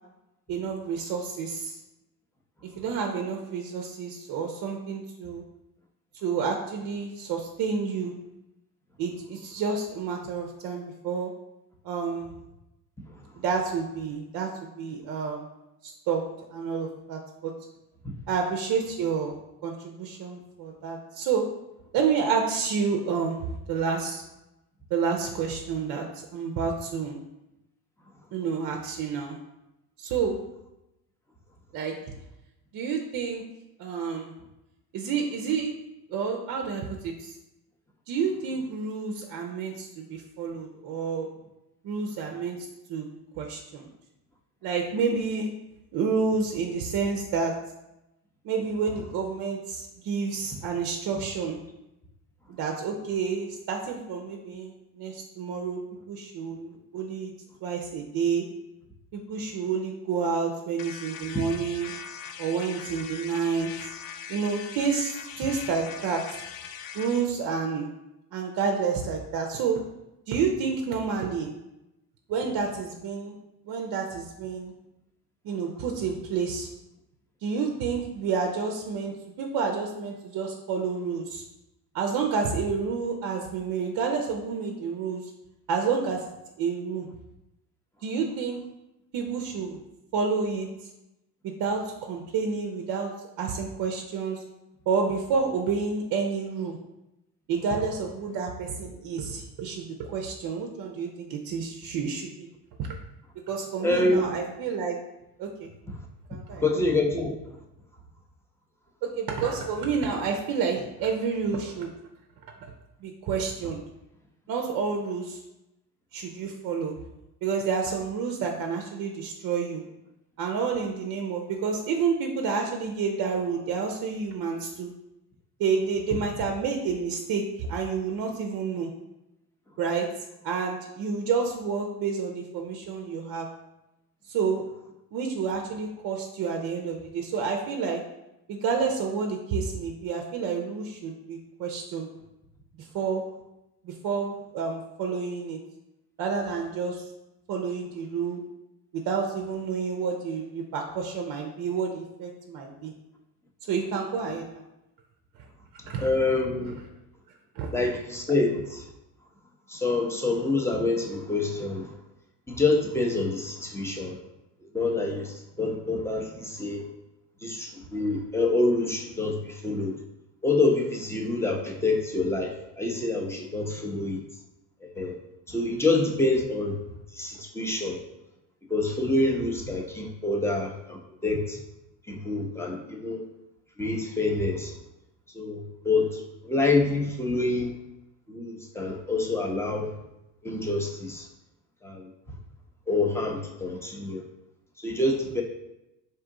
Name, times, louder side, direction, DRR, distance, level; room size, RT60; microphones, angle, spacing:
voice 1, 0.5-1.8 2.8-5.4 6.2-8.1 9.0-11.3 11.8-12.3 13.3-15.4 15.8-17.5 18.3-19.3 19.6-21.5 21.9-23.4 23.7-24.2 24.9-27.2 28.3-29.4 30.0-30.4 31.7-31.9 32.7-33.4 33.8-34.3 34.9-35.7 36.1-37.3 38.1-41.3 41.8-43.1 43.4-43.9 44.6-45.5 45.9-47.5 48.4-51.6 52.5-55.8 56.1-57.3 57.6-58.4 59.1-61.9 62.4-63.9 64.3-66.2 66.9-67.9 68.3-69.8 70.3-71.5 72.3-73.3 73.7-74.7 75.4-76.7 77.4-81.4 81.9-85.2 85.7-86.2 86.6-87.1 88.0-88.6 89.1-89.8 90.1-90.7 91.4-93.1 93.4-94.4 94.9-96.8 97.5-102.5 102.8-102.9 103.5-105.0 105.4-105.7 106.3-106.6 109.0-111.9 113.0-113.8 114.5-115.4 116.1-116.9 117.4-119.8 120.4-124.9 125.6-128.9 129.8-130.1 130.4-133.5 134.3-134.7 135.1-138.0 138.5-142.1 142.9-143.2 143.8-145.6 146.2-147.1 147.5-148.4 148.9-152.9 153.7-154.6 155.9-156.1 157.5-157.7, right 5 dB, 45° right, 2 dB, 0.6 m, -29 dB
sound 1, 60.8-67.3, left 8 dB, 45° left, 0.4 m, -41 dB
voice 2, 103.8-104.4 105.9-106.0 106.5-107.3 155.8-156.8 157.7-158.8 159.7-161.9 162.5-164.2 164.7-166.9 167.4-170.0 170.4-174.2 174.8-175.1 175.5-176.8 177.1-178.0 178.7-181.6 182.1-183.2 183.8-184.8 185.3-187.7 188.3-189.9 190.4-191.3 191.8-192.1 192.9-194.2 194.8-195.4, left 2 dB, 5° left, 1 dB, 0.6 m, -27 dB
3.5 x 2.8 x 3.6 m, 0.92 s
hypercardioid pair, 70°, 48 cm